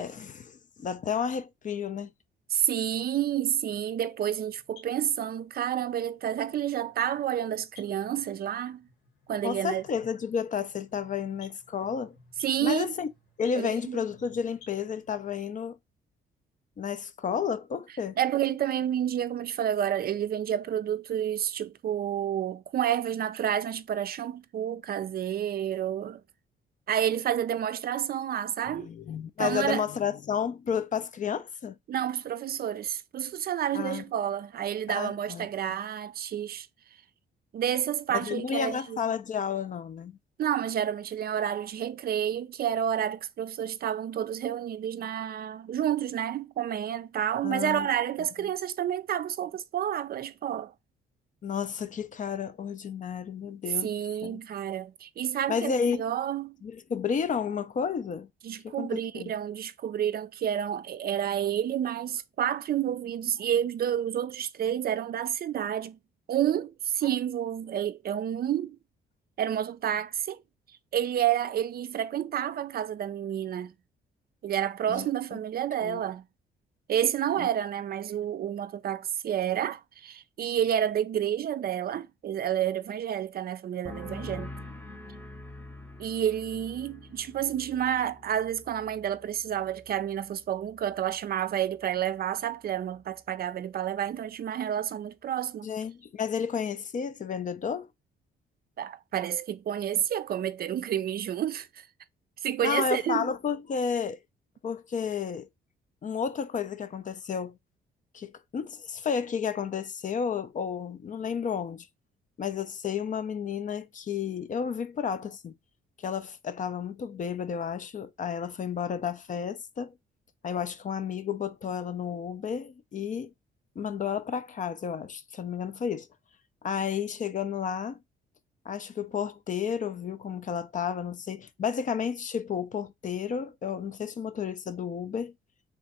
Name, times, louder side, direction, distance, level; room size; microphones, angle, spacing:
voice 1, 0.0-2.1 9.4-12.1 12.6-13.1 13.4-15.8 16.8-18.2 28.7-31.7 33.7-34.0 34.9-35.5 38.1-40.1 47.4-47.9 51.4-53.9 54.2-54.4 55.5-56.0 56.6-58.3 58.6-59.3 74.9-75.1 75.8-76.0 77.4-77.5 95.6-97.9 102.6-104.2 104.6-105.5 106.0-107.6 108.1-111.9 112.4-115.5 116.0-119.9 120.4-123.3 123.8-126.1 126.6-128.0 128.7-135.3, left 7 dB, 40° left, 0.5 m, -32 dB
voice 2, 2.5-8.9 9.3-9.8 12.4-12.9 13.6-14.0 18.2-26.2 26.9-28.9 29.4-29.8 31.9-36.7 37.5-39.0 40.4-50.7 53.8-56.6 58.4-66.0 66.3-68.8 69.4-70.4 70.9-73.7 74.4-76.2 76.9-84.5 86.0-95.7 98.8-101.9 102.4-103.3, right 10 dB, 50° right, 0.4 m, -30 dB
sound 1, 4.4-15.4, left 5 dB, 70° left, 1.8 m, -58 dB
sound 2, 83.8-91.3 91.6-92.1, left 2 dB, 10° left, 0.8 m, -46 dB
3.5 x 2.5 x 4.1 m
cardioid pair, 90°, 20 cm